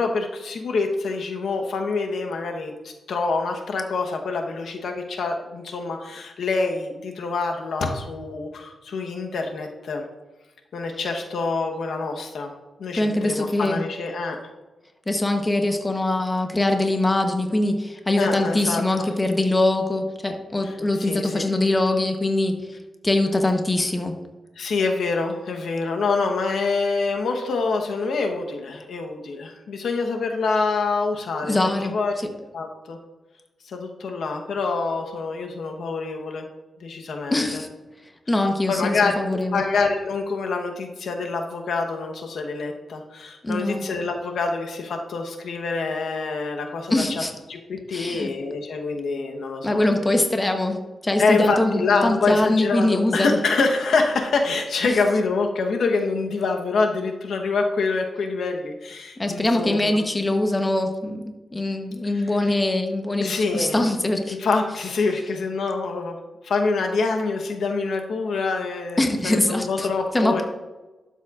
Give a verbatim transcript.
Però per c sicurezza dici: "Mo' fammi vedè, magari s trova un'altra cosa", poi la velocità che c'ha, insomma, lei di trovarla su su internet non è certo quella nostra. Noi Poi ci anche metteremo adesso a fa' 'na che rice eh. adesso anche riescono a creare delle immagini, quindi aiuta Eh, tantissimo anche per esatto. dei logo, ceh ho l'ho Sì, utilizzato facendo sì. dei loghi e quindi ti aiuta tantissimo. Sì, è vero, è vero. No, no, ma è molto secondo me è utile, è utile. Bisogna saperla usare, perché Usare, poi sì. esatto, sta tutto là, però sono io sono favorevole, decisamente. No, anch'io Poi sì, sono magari favorevole. magari non come la notizia dell'avvocato, non so se l'hai letta. La notizia No. dell'avvocato che si è fatto scrivere la cosa da ChatGPT e ceh quindi non lo Ma quello è so. un po' estremo. ceh hai Eh, infatti studiato là un po' tanti anni, quindi esagerato. usalo. ceh capito, mo' ho capito che non ti va, però addirittura arriva a quei a quei livelli, Eh, speriamo che i insomma. medici lo usano, mhmm, in in buone in buone Sì, sostanze perché infatti sì, perché sennò fammi una diagnosi, dammi una cura e sarebbe un po' Esatto, siamo troppo, a eh.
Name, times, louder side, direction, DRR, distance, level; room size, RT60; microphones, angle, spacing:
voice 1, 0.0-10.0 10.7-12.5 12.8-14.4 18.2-19.1 20.6-20.7 21.0-21.5 24.6-32.1 32.5-33.0 33.6-36.4 36.8-37.6 38.7-47.1 47.5-49.8 51.2-60.0 63.2-63.8 64.3-66.1 66.4-70.4, left 4 dB, 80° left, 3 dB, 1.0 m, -26 dB
voice 2, 12.9-13.8 15.1-22.6 23.0-24.1 31.4-32.3 37.3-37.7 38.3-39.6 43.4-43.8 46.9-47.3 47.9-48.3 49.6-53.4 54.8-55.0 59.2-64.4 69.0-69.9 70.1-70.4, left 1 dB, 20° left, 4 dB, 0.9 m, -23 dB
12.0 x 7.2 x 2.4 m, 1.1 s
wide cardioid pair, 105°, 0 cm